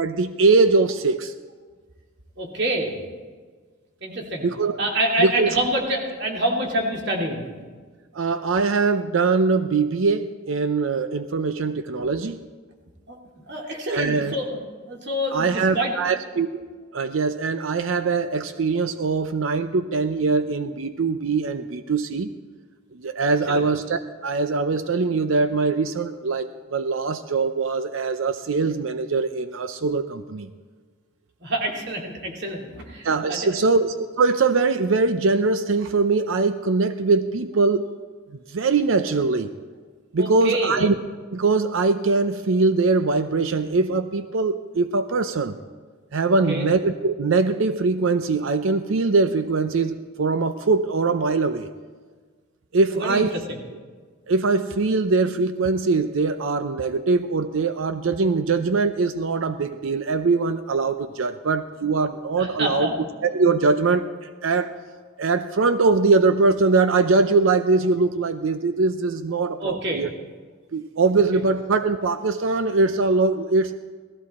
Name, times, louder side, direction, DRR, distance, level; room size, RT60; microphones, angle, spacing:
voice 1, 0.0-1.3 4.4-4.8 5.2-5.5 8.1-12.4 13.9-14.3 15.3-16.6 16.9-22.3 22.9-30.5 33.0-37.9 38.5-39.5 40.1-40.9 41.3-45.5 46.1-51.7 52.7-53.4 54.3-62.9 63.2-64.7 65.2-70.1 70.7-73.7, right 3 dB, 75° right, 10 dB, 0.6 m, -22 dB
voice 2, 2.4-3.0 4.0-4.5 4.8-7.5 13.1-13.2 13.5-14.6 14.9-15.9 23.5-23.6 31.4-33.4 40.2-40.8 46.5-46.7 52.9-53.6 62.4-63.0 69.6-70.0 71.3-71.4, right 1 dB, 55° right, 0 dB, 2.5 m, -27 dB
18.0 x 15.0 x 4.2 m, 1.5 s
head